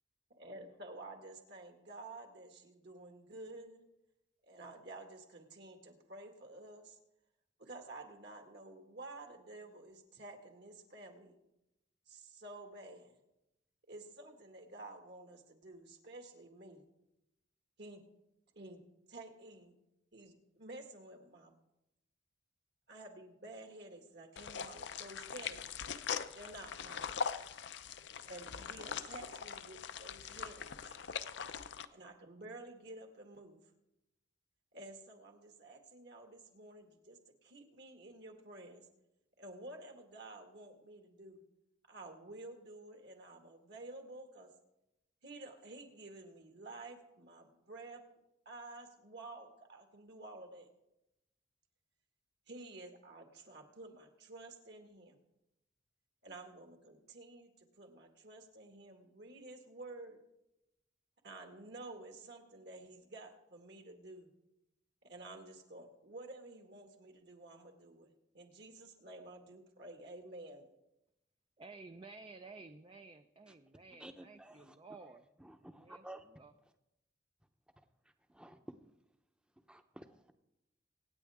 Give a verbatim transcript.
And so I just thank God that she's doing good. And I, y'all just continue to pray for us because I do not know why the devil is attacking this family so bad. It's something that God wants us to do, especially me. He he take he he's messing with my. I have these bad headaches that I can't get those headaches. They're not mine. And he attacked me with those headaches, and I can barely get up and move. And so I'm just asking y'all this morning to just to keep me in your prayers. And whatever God wants me to do, I will do it, and I'm available because He don't, He giving me life, my breath, eyes, walk. I can do all of that. He is, I, I put my trust in Him. And I'm going to continue to put my trust in Him, read His word. And I know it's something that He's got for me to do. And I'm just going, whatever He wants me to do, I'm going to do it. In Jesus' name I do pray. Amen. Amen, amen, amen. Thank you, Lord. Yes, Lord.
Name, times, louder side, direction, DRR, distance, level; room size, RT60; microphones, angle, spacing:
voice 1, 0.4-3.8 4.5-7.0 7.6-11.4 12.1-13.1 13.9-16.8 17.8-18.0 18.5-18.8 19.1-19.8 20.1-21.6 22.9-25.7 26.3-27.2 28.3-30.7 31.9-33.6 34.7-38.9 39.4-41.4 41.9-44.5 45.2-48.0 48.5-50.7 52.5-55.2 56.2-60.2 61.2-64.3 65.0-70.6, right 2 dB, 60° right, 4 dB, 1.9 m, -51 dB
sound 1, 24.4-31.9, left 6 dB, 60° left, 0.6 m, -42 dB
voice 2, 71.6-75.2 75.7-76.1 76.4-76.5, right 3 dB, 25° right, 7 dB, 0.5 m, -53 dB
voice 3, 74.0-74.7 75.0-75.1 75.4-76.2 78.3-78.6 79.7-80.3, right 1 dB, 5° right, 7 dB, 0.8 m, -53 dB
25.0 x 9.2 x 3.6 m, 0.90 s
head